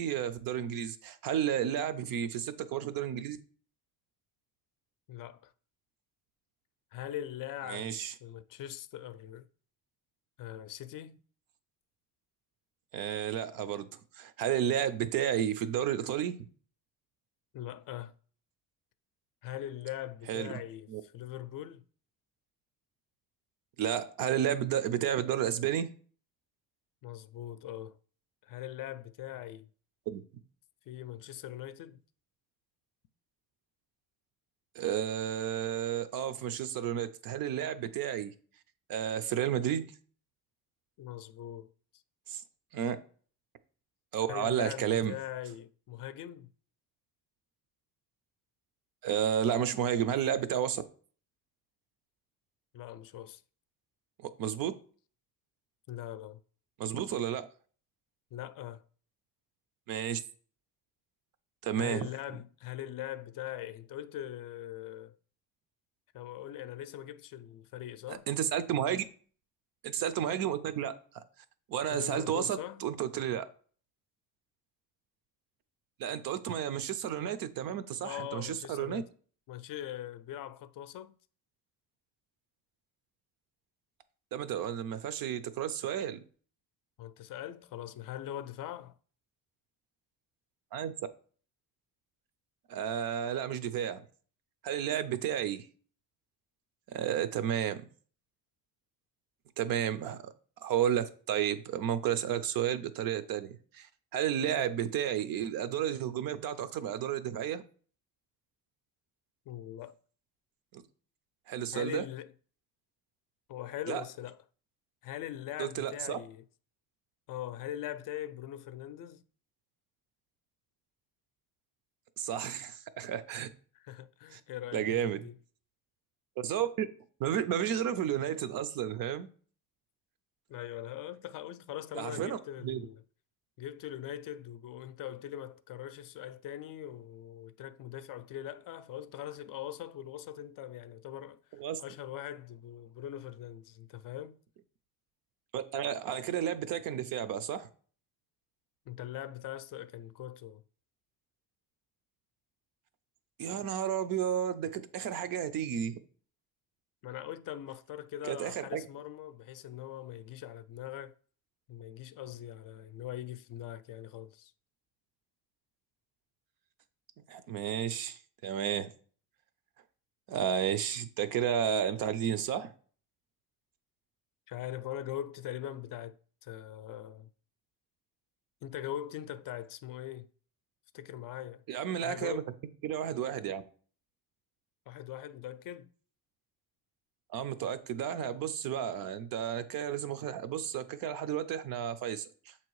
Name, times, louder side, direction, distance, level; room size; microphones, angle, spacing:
voice 1, 0.0-3.4 7.7-8.1 12.9-13.9 14.2-16.4 20.3-20.5 20.9-21.0 23.8-25.9 30.1-30.2 34.8-38.3 38.9-39.9 42.3-42.4 42.7-43.0 44.1-45.2 49.0-50.8 54.2-54.8 56.8-57.5 59.9-60.2 61.6-62.1 68.1-69.0 69.8-71.0 71.7-73.5 76.0-79.0 84.3-86.2 90.7-90.9 92.7-94.0 94.6-95.7 96.9-97.8 99.6-100.3 100.6-107.6 110.7-110.8 111.5-112.1 113.9-114.0 115.6-116.2 122.2-123.5 124.3-124.4 124.7-125.3 126.4-126.9 127.2-129.3 131.9-132.8 141.5-141.8 145.5-147.7 153.4-156.0 158.2-158.8 167.3-168.9 170.3-172.7 181.7-182.4 182.8-183.6 187.3-192.5, right 9 dB, 65° right, 0.6 m, -32 dB
voice 2, 5.1-5.5 6.9-9.5 10.4-11.2 17.5-18.1 19.4-21.8 27.0-28.0 28.4-29.7 30.9-32.0 41.0-42.0 44.3-46.5 52.7-53.4 55.9-56.4 58.3-58.8 61.7-65.2 66.1-68.3 71.9-72.8 78.0-79.1 79.5-81.2 87.0-89.0 109.5-109.9 111.7-112.3 113.5-114.4 115.0-116.4 117.3-119.2 123.7-125.4 130.5-133.0 133.6-144.4 148.9-150.6 157.0-161.1 161.7-164.5 174.5-177.3 178.6-180.3 180.9-181.6 182.0-182.5 184.9-185.9, left 12 dB, 60° left, 0.5 m, -41 dB
7.0 x 2.9 x 4.7 m
cardioid pair, 150°, 37 cm